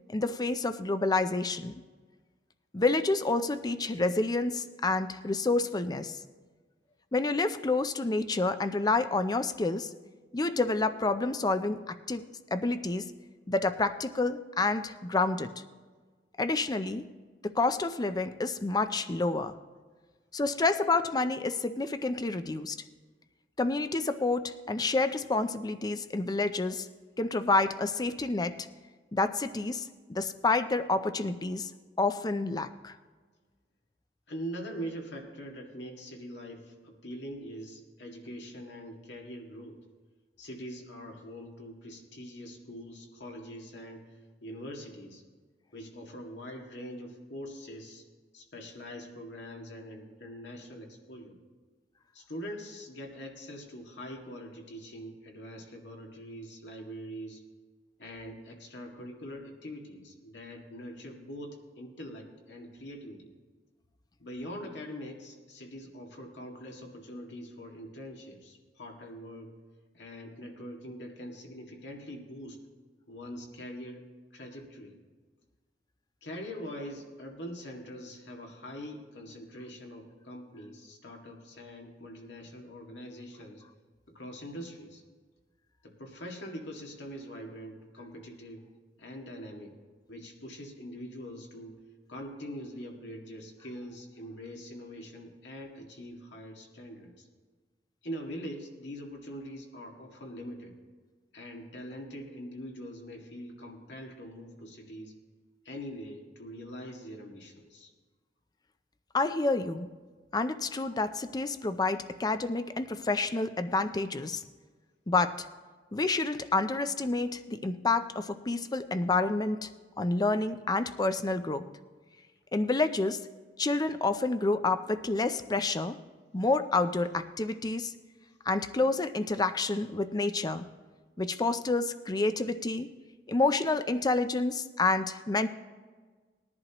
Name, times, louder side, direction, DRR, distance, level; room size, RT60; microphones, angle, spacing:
voice 1, 0.1-1.8 2.7-6.2 7.1-9.9 10.3-12.2 12.5-13.1 13.5-15.5 16.4-17.1 17.4-19.5 20.3-22.8 23.6-26.9 27.2-28.6 29.1-29.8 30.1-31.7 32.0-32.9 109.1-109.9 110.3-114.4 115.1-115.5 115.9-119.7 120.0-121.7 122.5-123.2 123.6-126.0 126.3-127.9 128.5-130.7 131.2-132.9 133.3-135.5, left 3 dB, 20° left, 11 dB, 0.5 m, -29 dB
voice 2, 34.3-39.8 40.4-44.1 44.4-45.2 45.7-48.0 48.3-51.4 52.1-57.4 58.0-63.3 64.2-69.5 69.9-72.6 73.1-74.1 74.3-75.0 76.2-83.6 84.1-85.0 85.8-88.6 89.0-89.8 90.1-91.8 92.1-97.3 98.0-100.8 101.3-105.1 105.7-107.9, equal, 80° left, 0 dB, 2.0 m, -43 dB
20.0 x 11.0 x 3.0 m, 1.4 s
head